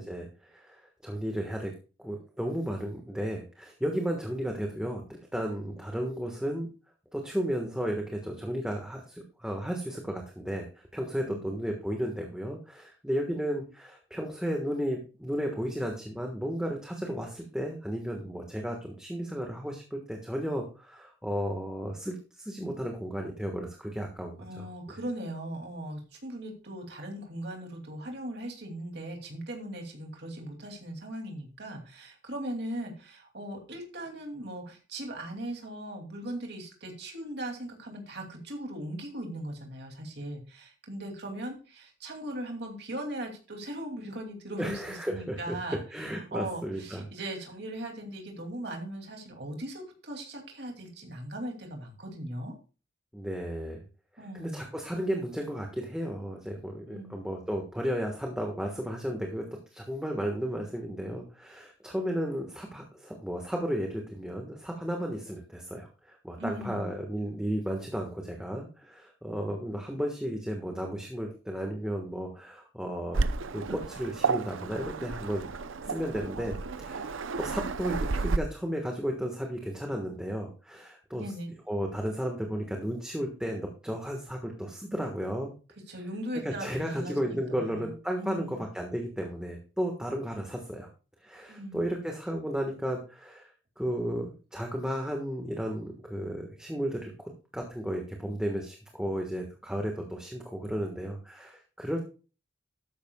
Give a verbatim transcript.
이제 정리를 해야 될 곳 너무 많은데 여기만 정리가 돼도요. 일단 다른 곳은 또 치우면서 이렇게 좀 정리가 할 수 어 할 수 있을 것 같은데 평소에도 또 눈에 보이는 데고요. 근데 여기는 평소에 눈이 눈에 보이진 않지만 뭔가를 찾으러 왔을 때 아니면 뭐 제가 좀 취미 생활을 하고 싶을 때 전혀 어 쓰 쓰지 못하는 공간이 되어 버려서 그게 아까운 거죠. 어 그러네요. 어 충분히 또 다른 공간으로도 활용을 할 수 있는데 짐 때문에 지금 그러지 못하시는 상황이니까 그러면은 어 일단은 뭐 집 안에서 물건들이 있을 때 치운다 생각하면 다 그쪽으로 옮기고 있는 거잖아요 사실. 근데 그러면 창고를 한번 비워내야지 또 새로운 물건이 들어올 수 있으니까 어 맞습니다. 이제 정리를 해야 되는데 이게 너무 많으면 사실 어디서부터 시작해야 될지 난감할 때가 많거든요. 네. 근데 어. 자꾸 사는 게 문제인 것 같긴 해요. 이제 뭐 음. 어 뭐 또 "버려야 산다."고 말씀을 하셨는데 그것도 정말 맞는 말씀인데요. 처음에는 삽 하 삽 뭐 삽으로 예를 들면 삽 하나만 있으면 됐어요. 뭐 땅 음. 파는 일이 많지도 않고 제가. 어 뭐 한 번씩 이제 뭐 나무 심을 때나 아니면 뭐 어 그 꽃을 심는다거나 이럴 때 한번 쓰면 되는데 또 삽도 이게 크기가 처음에 가지고 있던 삽이 괜찮았는데요. 또 쓰 네네. 어 다른 사람들 보니까 눈 치울 때 넓적한 삽을 또 쓰더라고요. 그쵸. 용도에 그러니까 따라 또 제가 가지고 있는 달라지니까. 걸로는 땅 파는 거 밖에 안 되기 때문에 또 다른 거 하나 샀어요. 또 음. 이렇게 사고 나니까 그 자그마한 이런 그 식물들을 꽃 같은 거 이렇게 봄 되면 심고 이제 가을에도 또 심고 그러는데요. 그럴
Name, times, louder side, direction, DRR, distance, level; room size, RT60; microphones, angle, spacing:
voice 1, 0.0-1.7 2.0-6.7 7.1-24.6 44.6-45.6 45.9-47.0 53.1-53.8 54.1-59.4 59.7-75.5 75.9-81.3 81.7-85.5 86.4-90.9 91.2-93.5 93.8-97.1 97.5-102.0, equal, 5° right, 1 dB, 1.4 m, -34 dB
voice 2, 24.4-45.8 46.3-52.5 54.2-54.6 56.9-57.2 66.4-66.9 81.1-81.5 85.9-87.9 88.2-88.7 91.5-91.8, right 1 dB, 55° right, 2 dB, 2.6 m, -39 dB
Waves surf, 73.1-78.4, right 4 dB, 80° right, 0.6 m, -32 dB
13.0 x 10.0 x 2.3 m, 0.34 s
head